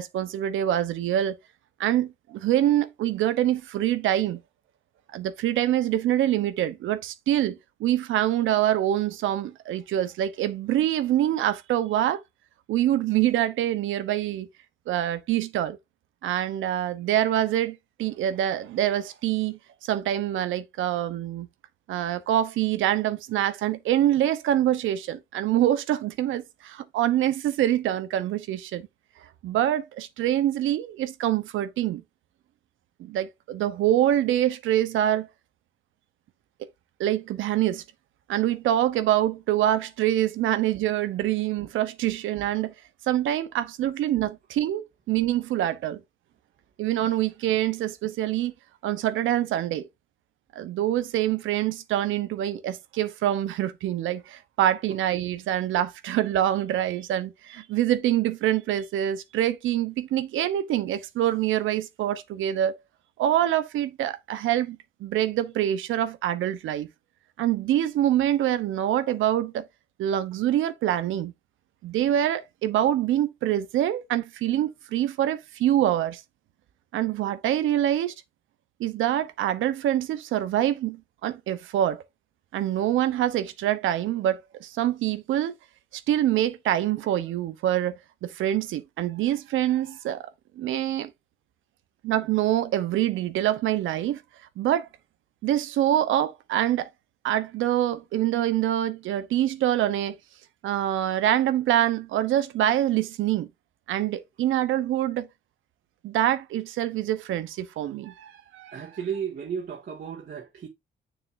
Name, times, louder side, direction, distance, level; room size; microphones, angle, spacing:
voice 1, 0.0-1.4 1.8-4.4 5.1-12.2 12.7-14.5 14.9-15.8 16.2-21.5 21.9-28.9 29.4-32.0 33.0-35.3 37.0-37.8 38.3-42.7 43.1-46.0 46.8-48.5 48.8-49.9 50.6-62.7 63.2-66.9 67.4-69.6 70.0-71.3 71.8-76.2 76.9-78.1 78.8-81.0 81.2-82.0 82.5-85.5 86.1-90.2 90.6-91.1 92.0-94.2 94.6-94.9 95.4-96.9 97.2-100.2 100.6-103.5 103.9-105.3 106.0-108.8, right 12 dB, 85° right, 0.9 m, -25 dB
voice 2, 108.7-110.7, right 7 dB, 55° right, 2.0 m, -33 dB
6.9 x 6.6 x 2.7 m
cardioid pair, 90°, 20 cm